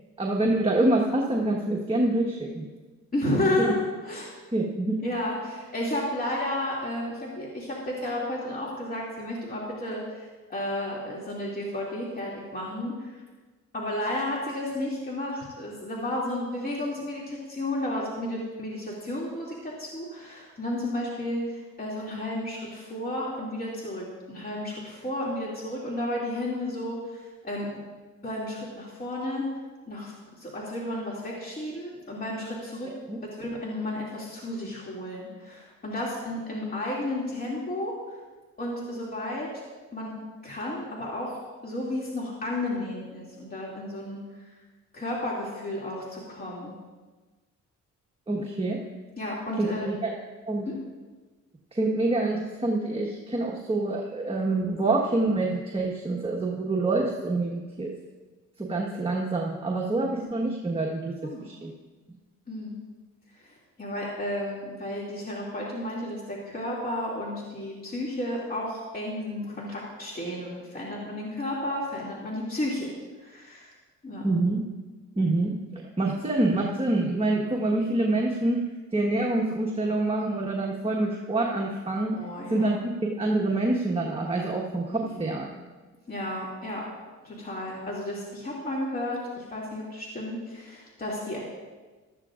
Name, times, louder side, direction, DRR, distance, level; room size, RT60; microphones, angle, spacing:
voice 1, 0.2-2.7 3.6-3.7 4.5-5.0 33.1-33.2 48.3-48.8 49.6-50.1 50.5-50.6 51.7-57.9 58.6-61.1 61.4-61.7 74.2-74.6 75.2-78.6 78.9-82.1 82.5-82.9 83.2-85.5, right 2 dB, 20° right, -2 dB, 1.4 m, -26 dB
voice 2, 3.1-4.3 5.0-13.2 13.7-27.7 28.2-29.4 29.9-32.9 33.2-37.9 38.6-39.6 39.9-40.1 40.4-44.4 44.9-46.7 49.2-49.9 50.7-50.8 61.2-61.5 62.5-62.8 63.3-72.9 73.2-73.7 74.0-74.3 82.1-82.7 85.0-85.5 86.1-86.8 87.2-91.4, left 1 dB, 30° left, -4 dB, 2.5 m, -32 dB
15.5 x 13.0 x 2.5 m, 1.3 s
cardioid pair, 90°, 30 cm